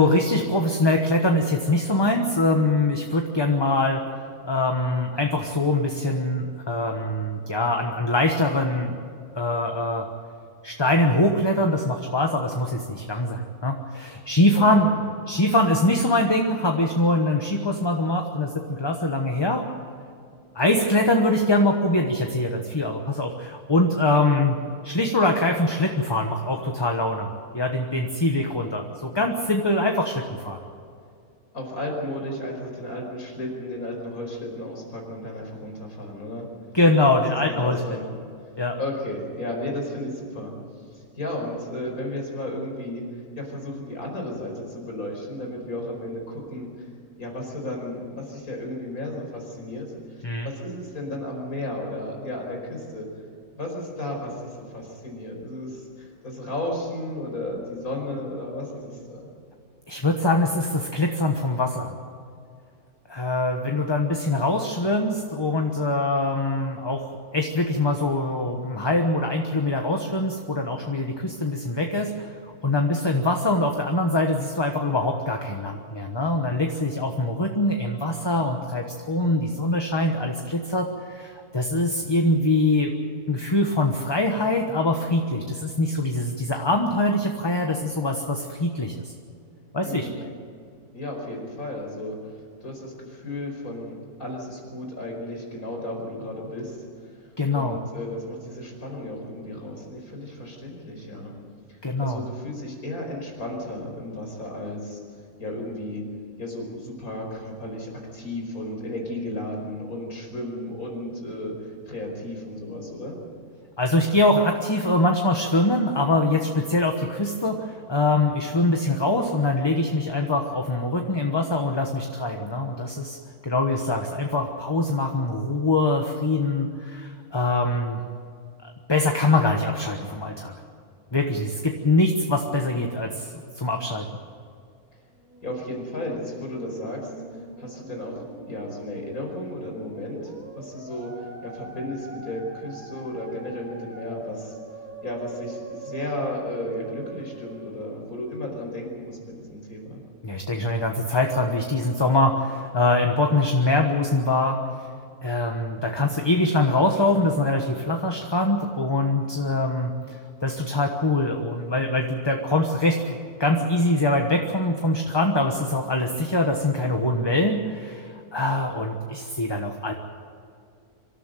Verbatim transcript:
Richtig professionell klettern ist jetzt nicht so meins. Ähm, ich würde gern mal ähm, einfach so ein bisschen ähm, ja, an, an leichteren äh, äh, Steinen hochklettern. Das macht Spaß, aber es muss jetzt nicht lang sein. Ne? Skifahren, Skifahren ist nicht so mein Ding. Habe ich nur in einem Skikurs mal gemacht, in der siebten Klasse, lange her. Eisklettern würde ich gerne mal probieren. Ich erzähle ganz viel, aber pass auf. Und ähm, schlicht oder ergreifend Schlitten fahren macht auch total Laune. Ja, den, den Zielweg runter. So ganz simpel, einfach Schlitten fahren. Auf altmodisch einfach den alten Schlitten, den alten Holzschlitten auspacken und dann einfach runterfahren, oder? Genau, den alten Holzschlitten. Ja. Okay, ja, nee, das finde ich super. Ja, und äh, wenn wir jetzt mal irgendwie ja, versuchen, die andere Seite zu beleuchten, damit wir auch am Ende gucken, ja, was wir dann, was sich ja irgendwie mehr so fasziniert. Mhm. Was ist es denn dann am Meer oder ja, an der Küste? Was ist da, was dich so fasziniert? Ist es das Rauschen oder die Sonne oder was ist es da? Ich würde sagen, es ist das Glitzern vom Wasser. Äh, wenn du dann ein bisschen rausschwimmst und ähm, auch echt wirklich mal so einen halben oder einen Kilometer rausschwimmst, wo dann auch schon wieder die Küste ein bisschen weg ist und dann bist du im Wasser und auf der anderen Seite siehst du einfach überhaupt gar kein Land mehr. Ne? Und dann legst du dich auf dem Rücken im Wasser und treibst rum, die Sonne scheint, alles glitzert. Das ist irgendwie ein Gefühl von Freiheit, aber friedlich. Das ist nicht so diese, diese abenteuerliche Freiheit, das ist sowas was Friedliches. Weißt du, wie ich meine? Ja, auf jeden Fall. Also du hast das Gefühl von alles ist gut eigentlich genau da, wo du gerade bist. Genau. Und äh, das macht diese Spannung ja auch irgendwie raus. Nee, völlig verständlich, ja. Genau. Also du fühlst dich eher entspannter im Wasser als ja irgendwie ja so super körperlich aktiv und energiegeladen und schwimmen und äh, kreativ und sowas, oder? Also ich gehe auch aktiv äh, manchmal schwimmen, aber jetzt speziell auf die Küste. Ähm, ich schwimme ein bisschen raus und dann lege ich mich einfach auf den Rücken im Wasser und lasse mich treiben. Ne? Und das ist, genau wie du es sagst, einfach Pause machen, Ruhe, Frieden. Ähm, besser kann man gar nicht abschalten vom Alltag. Wirklich, es gibt nichts, was besser geht als zum Abschalten. Ja, auf jeden Fall. Jetzt, wo du das sagst, hast du denn auch ja, so eine Erinnerung oder einen Moment, was du so ja, verbindest mit der Küste oder generell mit dem Meer, was, ja, was dich sehr äh, glücklich stimmt oder wo du immer dran denken musst mit diesem Thema? Ja, ich denke schon die ganze Zeit dran, wie ich diesen Sommer äh, im botnischen Meerbusen war. Ähm, da kannst du ewig lang rauslaufen, das ist ein relativ flacher Strand und ähm, das ist total cool, und weil, weil du da kommst recht ganz easy, sehr weit weg vom, vom Strand, aber es ist auch alles sicher, das sind keine hohen Wellen. Äh, und ich sehe dann auch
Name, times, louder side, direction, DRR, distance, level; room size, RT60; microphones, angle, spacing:
voice 1, 0.0-8.9 9.3-10.1 10.6-14.9 15.3-19.6 20.5-24.6 24.8-27.3 27.5-30.6 36.7-37.8 38.6-38.8 50.2-50.5 59.9-61.9 63.1-67.1 67.3-82.9 83.3-89.1 89.7-90.1 97.4-97.8 101.8-102.2 113.8-123.2 123.4-128.0 128.6-130.5 131.1-134.1 150.2-154.6 155.2-169.9, left 2 dB, 20° left, 3 dB, 1.2 m, -23 dB
voice 2, 14.6-14.9 31.5-36.5 37.1-38.0 38.8-40.5 40.9-46.9 47.2-53.1 53.6-59.3 89.8-90.3 90.9-92.2 92.6-96.8 97.5-101.3 101.7-105.0 105.4-106.0 106.4-113.2 135.4-144.6 145.0-150.0, left 1 dB, 70° left, 1 dB, 5.5 m, -34 dB
Musical instrument, 135.1-148.5, right 3 dB, 75° right, 4.0 m, -42 dB
25.0 x 13.5 x 9.2 m, 2.3 s
omnidirectional pair, 1.5 m